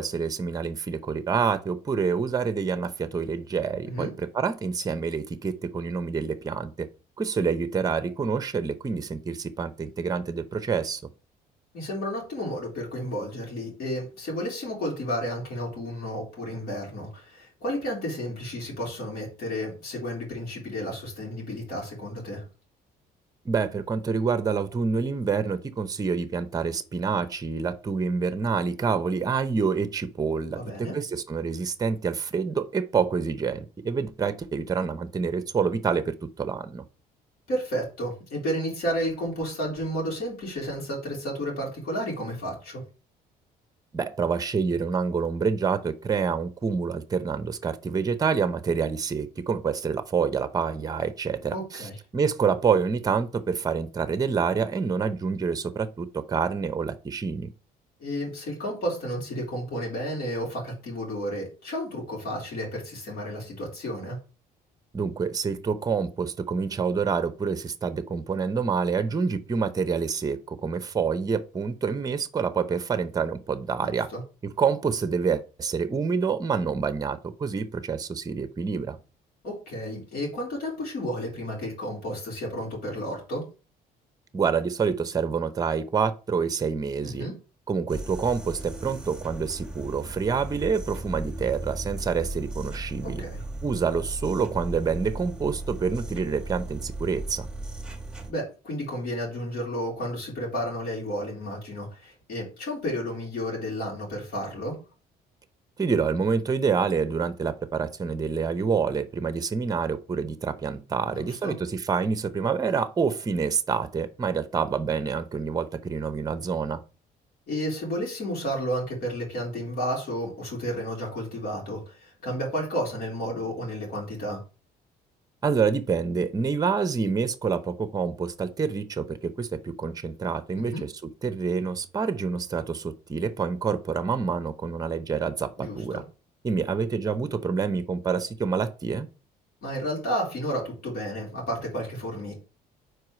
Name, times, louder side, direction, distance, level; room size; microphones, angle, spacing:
voice 1, 0.0-6.9 7.2-11.0 23.4-36.8 43.9-57.5 64.9-74.1 74.4-79.0 84.3-87.3 87.7-93.2 93.6-97.5 105.8-116.8 125.4-130.9 131.2-136.0 136.4-139.1, right 5 dB, 20° right, 0.7 m, -27 dB
voice 2, 11.7-22.4 30.5-30.9 37.5-42.8 51.5-52.0 58.0-64.2 73.8-74.2 79.4-83.4 87.0-87.3 93.0-93.4 98.3-104.7 111.1-111.6 117.5-124.4 130.6-130.8 135.6-136.0 139.6-142.3, equal, 65° left, 3.8 m, -32 dB
sound 1, 87.9-98.3, right 2 dB, 5° right, 1.5 m, -36 dB
4.8 x 4.7 x 4.8 m
cardioid pair, 110°, 17 cm